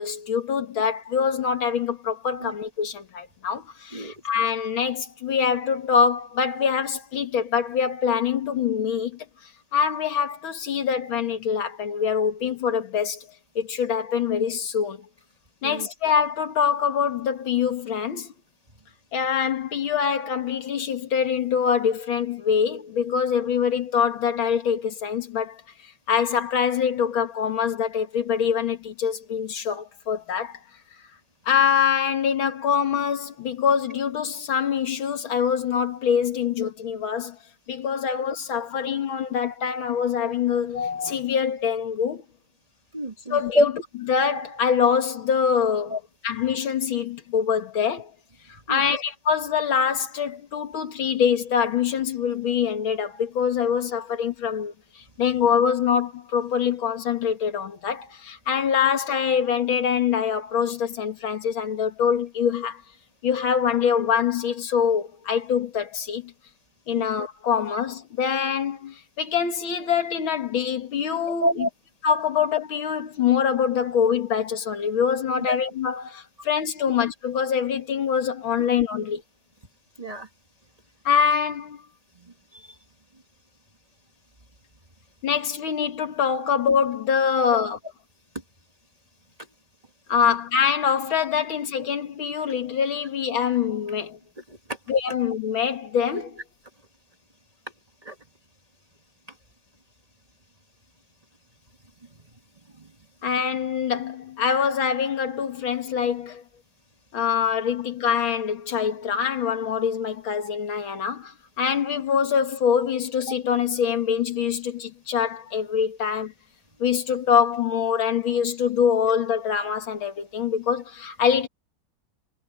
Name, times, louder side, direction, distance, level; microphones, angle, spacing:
voice 1, 0.0-9.3 9.7-13.3 13.6-15.0 15.6-18.3 19.1-30.6 31.5-37.4 37.7-42.2 43.3-43.7 44.1-45.9 46.2-48.1 48.5-62.8 63.2-66.3 66.9-71.7 72.0-79.2 81.0-81.8 85.2-87.8 90.1-94.2 94.9-96.4 103.2-106.4 107.1-116.3 116.8-121.5, left 7 dB, 80° left, 2.5 m, -24 dB
voice 2, 42.9-43.7 45.9-46.0 48.7-48.8 67.0-67.1 71.4-71.7 75.4-75.6 80.0-80.3 82.2-82.8 94.5-94.8 98.0-98.2 102.8-102.9, left 1 dB, 20° right, 2.1 m, -27 dB
omnidirectional pair, 2.2 m